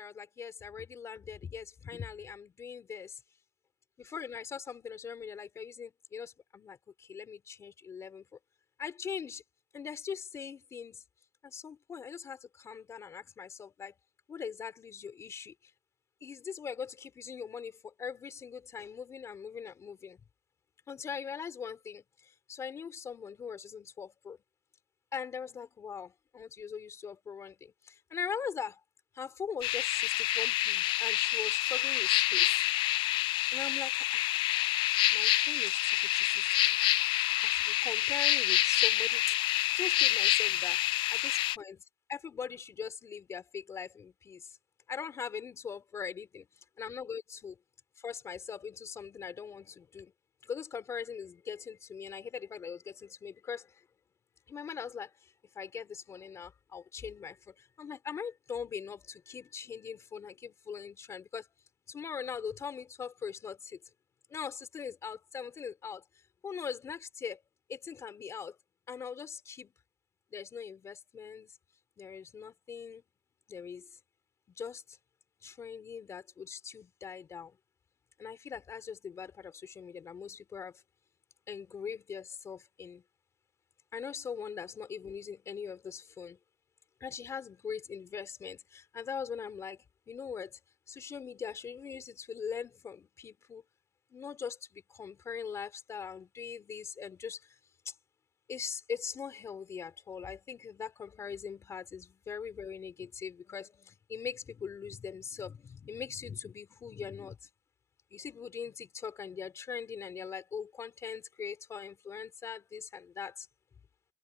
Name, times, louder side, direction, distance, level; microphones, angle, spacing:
voice 1, 0.0-3.2 4.0-8.4 8.8-9.4 9.7-11.0 11.4-13.9 14.3-15.7 16.2-20.2 20.9-24.4 25.1-28.8 29.1-32.7 33.5-34.4 35.1-37.0 37.4-39.4 39.8-40.8 41.1-41.8 42.1-44.6 44.9-46.4 46.8-47.6 48.0-50.1 50.4-53.9 54.5-61.5 61.9-63.8 64.3-66.0 66.4-67.4 67.7-68.6 68.9-69.7 70.3-71.5 72.0-73.0 73.5-74.0 74.6-75.0 75.4-77.6 78.2-80.8 81.5-83.0 83.9-86.4 87.0-90.6 90.9-93.6 94.1-97.6 97.9-98.0 98.5-107.5 108.1-113.5, left 7 dB, 25° left, 5.1 m, -41 dB
sound 1, 29.6-41.6, left 16 dB, 45° left, 0.4 m, -28 dB
cardioid pair, 175°, 12 cm